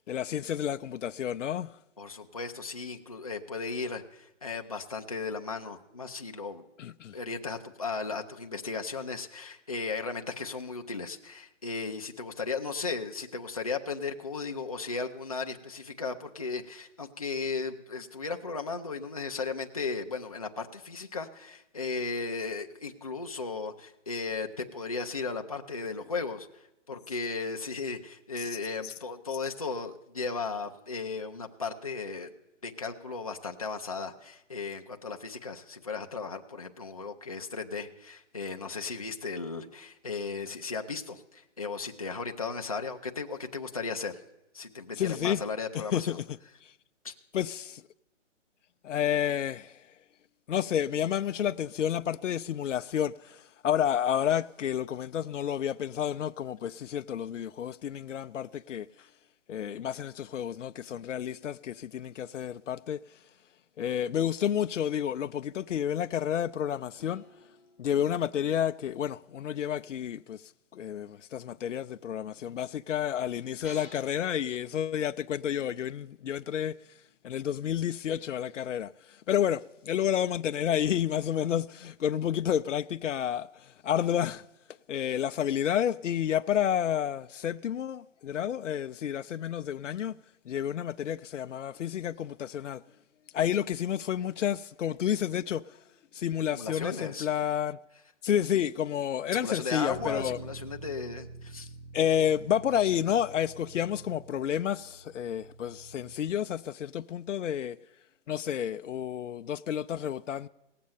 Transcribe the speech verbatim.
de las ciencias de la computación, ¿no? Por supuesto, sí, inclu- eh, puede ir eh, bastante de la mano, más si lo orientas a, tu- a la- a tus investigaciones. Eh, hay herramientas que son muy útiles. Eh, y si te gustaría, no sé, si te gustaría aprender código o si hay alguna área específica, porque aunque estuvieras programando y no necesariamente, bueno, en la parte física, eh, incluso eh, te podrías ir a la parte de los juegos. Porque sí, eh, eh, to- todo esto lleva eh, una parte de cálculo bastante avanzada eh, en cuanto a la física. Si fueras a trabajar, por ejemplo, en un juego que es tres D, eh, no sé si viste el, eh, si, si has visto eh, o si te has orientado en esa área o qué te, o qué te gustaría hacer si te Sí, sí, metieras más al área de programación. sí. Pues, eh, no sé, me llama mucho la atención la parte de simulación. Ahora, ahora que lo comentas, no lo había pensado, ¿no? Como pues sí es cierto, los videojuegos tienen gran parte que, eh, más en estos juegos, ¿no? Que son realistas, que sí tienen que hacer parte. Eh, me gustó mucho, digo, lo poquito que llevé en la carrera de programación, llevé una materia que, bueno, uno lleva aquí, pues, eh, estas materias de programación básica al inicio de la carrera y eso ya te cuento yo, yo, en- yo entré en el dos mil dieciocho a la carrera. Pero bueno, he logrado mantener ahí más o menos con un poquito de práctica ardua eh, las habilidades y ya para séptimo grado, eh, es decir, hace menos de un año, llevé una materia que se llamaba física computacional. Ahí lo que hicimos fue muchas, como tú dices, de hecho, simulaciones en Simulaciones, plan... Sí, sí, sí, como eran simulación de sencillas, agua, pero simulaciones de... eh, va por ahí, ¿no? Escogíamos como problemas, eh, pues sencillos hasta cierto punto de, no sé, o dos pelotas rebotando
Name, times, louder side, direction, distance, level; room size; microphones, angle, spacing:
voice 1, 0.1-1.7 6.8-7.1 28.8-28.9 45.0-45.4 45.7-46.3 47.3-47.8 48.8-49.8 50.5-58.9 59.5-63.0 63.8-67.2 67.8-70.4 70.7-76.8 77.2-78.9 79.3-84.4 84.9-90.2 90.5-92.8 93.3-95.6 96.1-97.8 98.2-100.4 101.9-107.8 108.3-110.5, left 9 dB, 80° left, 0.5 m, -30 dB
voice 2, 2.0-6.6 7.1-32.3 32.6-44.2 44.5-46.2 47.0-47.1 96.5-97.3 99.3-101.7, left 4 dB, 30° left, 0.5 m, -36 dB
sound 1, 67.0-69.0 73.6-75.5, left 2 dB, 10° right, 1.6 m, -54 dB
Bass guitar, 99.9-106.1, right 3 dB, 40° right, 1.1 m, -47 dB
18.0 x 7.6 x 7.1 m
hypercardioid pair, 180°, 37 cm